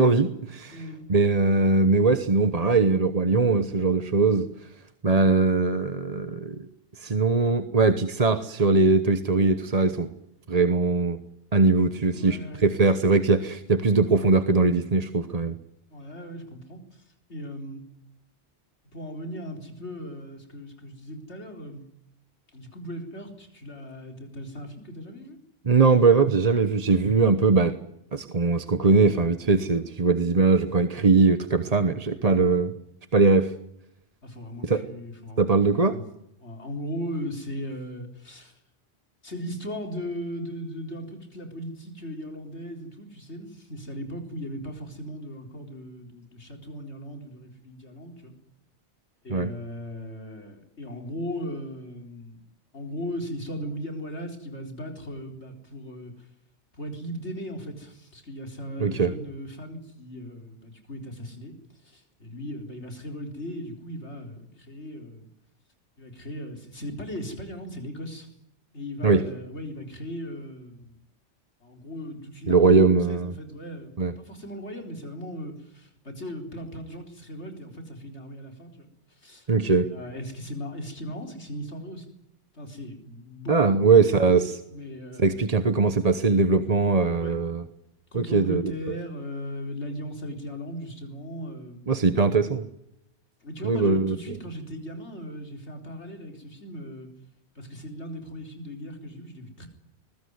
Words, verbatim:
envie. Mais, euh, mais ouais, sinon, pareil, le Roi Lion, ce genre de choses. Bah, euh, sinon, ouais, Pixar sur les Toy Story et tout ça, ils sont vraiment un niveau au-dessus aussi. Je Ouais, préfère. C'est vrai qu'il y a, il y a plus de profondeur que dans les Disney, je trouve quand même. ouais, ouais, je comprends. Et euh, pour en revenir un petit peu euh, à ce que, ce que je disais tout à l'heure, euh, du coup, Brave Heart, tu l'as, t'as- t'as- c'est un film que t'as jamais vu? Non, Braveheart, j'ai jamais vu. J'ai vu un peu bah, ce qu'on ce qu'on connaît, enfin vite fait, c'est, tu vois des images quand il crie, des trucs comme ça, mais j'ai pas le, j'ai pas les refs. Ah, faut vraiment Et que ça, tu, faut ça vraiment que parle tu de le quoi? vois. En en gros, euh, c'est euh, c'est l'histoire de, de, de- d'un peu toute la politique euh, irlandaise et tout, tu sais. Et c'est à l'époque où il n'y avait pas forcément de, encore de, de- de château en Irlande ou de République d'Irlande, tu vois. Et, Ouais. euh, et en gros, euh, en gros, c'est l'histoire de William Wallace qui va se battre euh, bah, pour, euh, pour être libre d'aimer en fait, parce qu'il y a sa Ok. jeune femme qui euh, bah, du coup est assassinée. Et lui, euh, bah, il va se révolter et du coup il va euh, créer, euh, il va créer. euh, c'est c'est pas les, c'est pas l'Irlande, c'est l'Écosse. Et il va, Oui. euh, ouais, il va créer euh, en gros euh, toute une Le armée royaume. écossaise en euh, fait, ouais, euh, Ouais. pas forcément le royaume, mais c'est vraiment euh, bah, tu sais, euh, plein plein de gens qui se révoltent et en fait ça fait une armée à la fin, tu vois. Ok. Et, euh, et ce qui c'est mar- et ce qui est marrant, c'est que c'est une histoire vraie aussi. Enfin, c'est beaucoup Ah, ouais, moins ça, vrai, mais ça euh, explique un peu comment s'est passé le développement. ouais. euh, Ok, Contre de, de ça. l'Angleterre, euh, l'alliance avec l'Irlande, justement. euh. Moi, c'est hyper intéressant. Mais tu vois, Oui, moi, je- tout de suite, bah, quand j'étais gamin, euh, j'ai fait un parallèle avec ce film, euh, parce que c'est l'un des premiers films de guerre que j'ai vu, je l'ai vu très,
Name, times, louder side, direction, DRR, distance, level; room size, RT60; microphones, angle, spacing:
voice 1, 0.0-0.8 1.1-4.5 5.0-6.6 7.0-10.1 10.5-11.2 11.5-15.5 25.7-27.7 28.1-32.7 33.1-33.5 34.6-34.8 35.4-35.9 49.3-49.5 58.8-59.1 69.0-69.2 72.5-73.3 74.0-74.1 79.5-79.9 83.5-84.6 85.2-87.6 88.1-88.7 91.9-92.6 93.6-94.2, right 4 dB, 35° right, 10 dB, 1.1 m, -21 dB
voice 2, 0.7-1.0 12.1-12.7 15.9-17.8 18.9-21.8 22.5-25.4 32.3-32.6 34.2-36.0 36.4-38.6 39.2-48.4 49.2-52.4 52.7-56.3 56.7-61.5 61.8-65.3 66.0-68.3 68.7-71.0 71.6-82.1 82.5-83.8 84.3-85.5 87.2-87.4 88.1-92.0 93.4-97.1 97.5-99.7, equal, 75° left, 4 dB, 4.5 m, -38 dB
21.5 x 21.0 x 9.6 m, 0.79 s
omnidirectional pair, 1.2 m